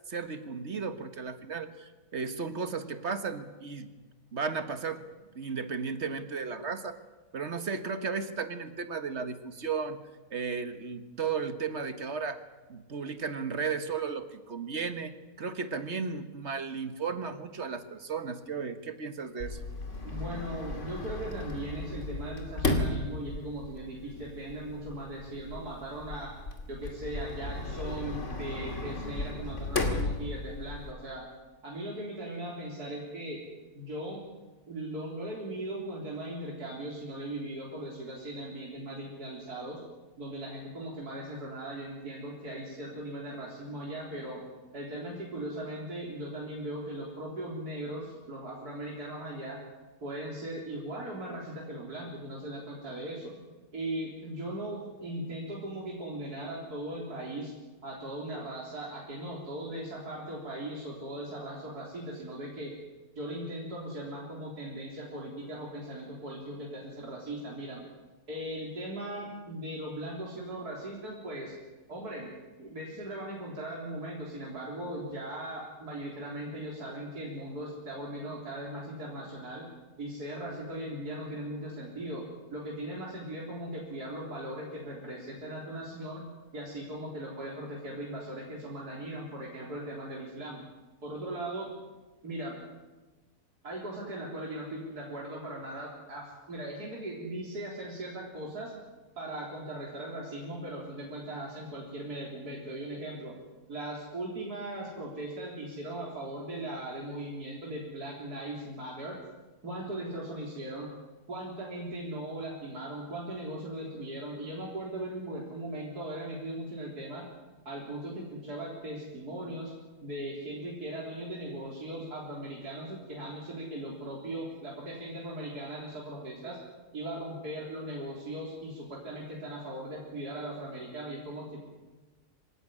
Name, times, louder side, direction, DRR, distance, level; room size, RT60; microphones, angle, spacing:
voice 1, 0.1-3.9 4.3-5.0 5.3-7.0 7.3-10.0 10.3-12.4 12.7-19.6, right 5 dB, 45° right, 9 dB, 1.7 m, -34 dB
Sliding door, 19.4-30.9, left 2 dB, 50° left, 2.8 m, -35 dB
voice 2, 20.0-26.3 26.7-31.2 31.6-33.4 33.7-34.2 34.7-39.8 40.2-44.4 44.7-49.6 50.0-53.4 53.7-57.5 57.8-62.7 63.2-67.8 68.3-71.5 71.9-79.7 80.0-86.2 86.5-90.7 91.0-91.7 92.2-92.6 93.6-98.8 99.2-103.4 103.7-109.2 109.6-110.9 111.3-117.3 117.7-119.7 120.0-126.6 126.9-131.6, right 1 dB, 75° right, -3 dB, 4.3 m, -39 dB
25.5 x 16.5 x 10.0 m, 1.2 s
omnidirectional pair, 1.7 m